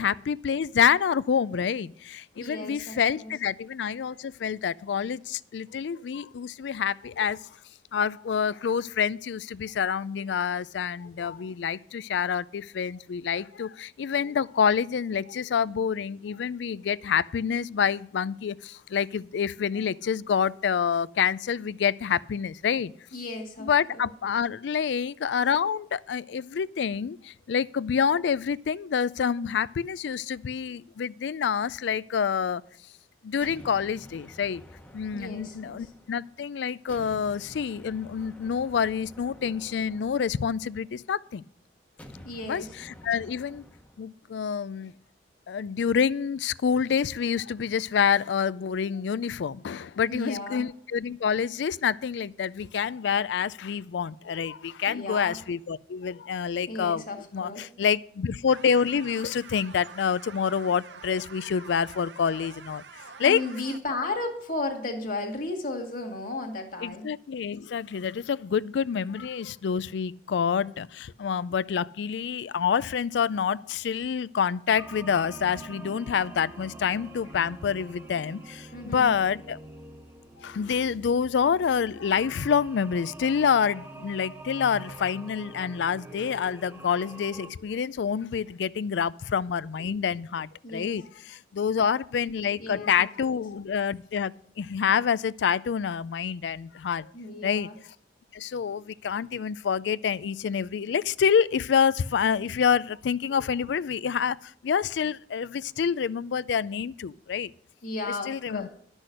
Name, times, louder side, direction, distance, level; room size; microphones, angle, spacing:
voice 1, 0.0-7.4 7.9-22.9 23.6-32.6 33.2-34.6 34.9-41.4 42.4-42.6 43.0-43.6 44.0-44.9 45.5-57.0 57.3-62.8 63.2-63.4 66.8-79.6 80.4-91.0 91.3-94.3 94.6-97.1 97.4-97.7 98.3-104.4 104.6-107.5 108.3-108.7, left 7 dB, 70° left, 0.4 m, -27 dB
voice 2, 2.4-3.3 23.1-24.1 35.1-35.9 42.2-42.7 50.1-50.6 54.9-55.4 56.7-57.7 63.2-67.1 78.7-79.1 89.8-90.0 90.6-91.0 92.6-93.4 97.1-97.7 107.8-108.7, left 2 dB, 50° left, 2.0 m, -35 dB
sound 1, 33.4-36.4 36.9-41.1 42.0-44.1, left 1 dB, 10° left, 1.0 m, -50 dB
sound 2, 58.5-63.8, right 5 dB, 70° right, 0.7 m, -47 dB
sound 3, 74.8-87.5, right 2 dB, 15° right, 1.5 m, -45 dB
11.5 x 6.3 x 6.5 m
head